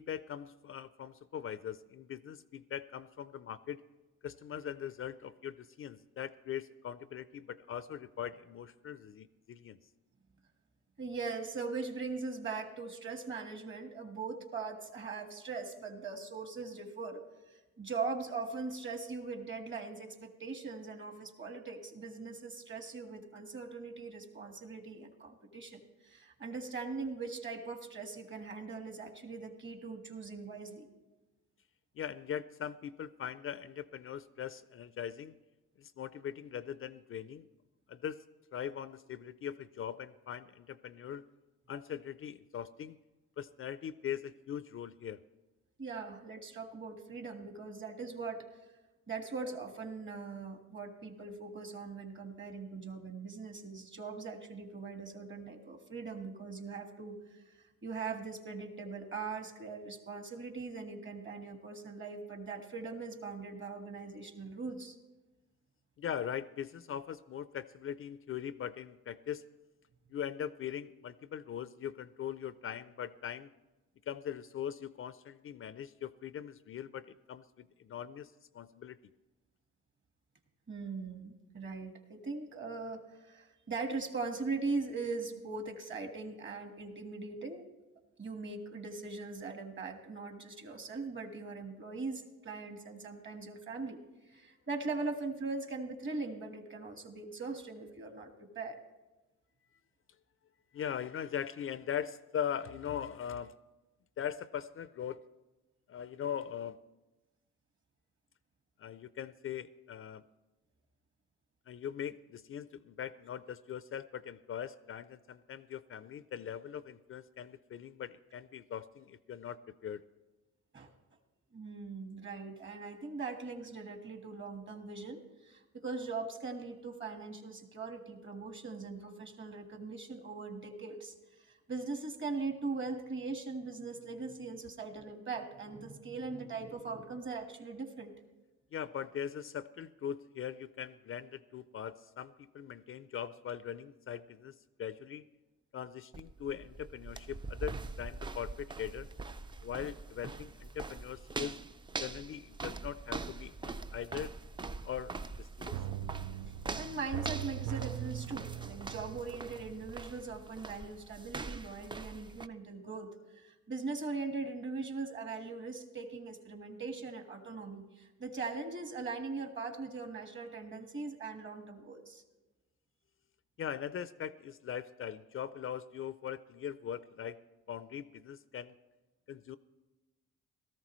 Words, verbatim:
feedback comes uh, from supervisors. In business, feedback comes from the market, customers, and the result of your decisions. That creates accountability, but also required emotional resi- resilience. Yes, so which brings us back to stress management. Uh, Both paths have stress, but the sources differ. Jobs often stress you with deadlines, expectations, and office politics. Businesses stress you with uncertainty, responsibility, and competition. Understanding which type of stress you can handle is actually the key to choosing wisely. Yeah, and yet some people find the entrepreneurial stress energizing. It's motivating rather than draining. Others thrive on the stability of a job and find entrepreneurial uncertainty exhausting. Personality plays a huge role here. Yeah, let's talk about freedom because that is what that's what's often uh, what people focus on when comparing to job and businesses. Jobs actually provide a certain type of freedom because you have to you have this predictable hours, clear responsibilities, and you can plan your personal life. But that freedom is bounded by organizational rules. Yeah, right. Business offers more flexibility in theory, but in practice, you end up wearing multiple roles. You control your time, but time becomes a resource you constantly manage. Your freedom is real, but it comes with enormous responsibility. Hmm, right. I think uh, that responsibilities is both exciting and intimidating. You make decisions that impact not just yourself, but your employees, clients, and sometimes your family. That level of influence can be thrilling, but it can also be exhausting if you are not prepared. Yeah, you know exactly, and that's the you know uh, that's the personal growth. Uh, you know, uh, uh, you can say. Uh, And you make decisions to impact not just yourself, but employers, clients, and sometimes your family. The level of influence can be thrilling, but it can be exhausting if you're not prepared. Mm, right, and I think that links directly to long term vision because jobs can lead to financial security, promotions, and professional recognition over decades. Businesses can lead to wealth creation, business legacy, and societal impact, and the scale and the type of outcomes are actually different. Yeah, but there's a subtle truth here. You can blend the two paths. Some people maintain jobs while running side business, gradually transitioning to entrepreneurship. Others climb the corporate ladder while developing entrepreneurial skills. Generally, it does not have to be either or this case. And mindset makes a difference too. Like job oriented individuals often value stability, loyalty, and incremental growth. Business oriented individuals value risk taking, experimentation, and autonomy. The challenge is aligning your path with your natural tendencies and long term goals. Yeah, another aspect is lifestyle. Job allows you for a clear work-life boundary. Business can consume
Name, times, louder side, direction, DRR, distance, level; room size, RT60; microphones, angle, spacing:
voice 1, 0.0-3.8 4.2-9.8 32.0-35.4 35.8-37.5 37.9-38.2 38.5-41.3 41.7-43.0 43.4-45.2 66.0-69.4 70.1-73.5 74.1-79.0 100.7-103.5 104.2-105.2 105.9-106.8 108.8-110.2 111.7-120.0 138.7-145.2 145.7-149.1 149.6-151.6 152.0-154.3 154.8-155.8 173.6-177.4 177.7-178.8 179.3-179.6, left 9 dB, 45° left, 15 dB, 0.4 m, -41 dB
voice 2, 11.0-17.2 17.5-30.9 45.8-48.4 49.1-57.4 57.8-65.0 80.7-87.6 88.2-94.0 94.3-98.8 120.7-120.9 121.5-131.1 131.5-138.1 156.8-172.2, right 4 dB, 40° right, 6 dB, 1.5 m, -40 dB
sound 1, 146.1-162.5, right 3 dB, 15° right, 0.3 m, -43 dB
sound 2, 155.7-160.4 160.7-160.8, right 12 dB, 85° right, 0.5 m, -40 dB
17.5 x 13.5 x 3.1 m, 1.1 s
cardioid pair, 90°, 30 cm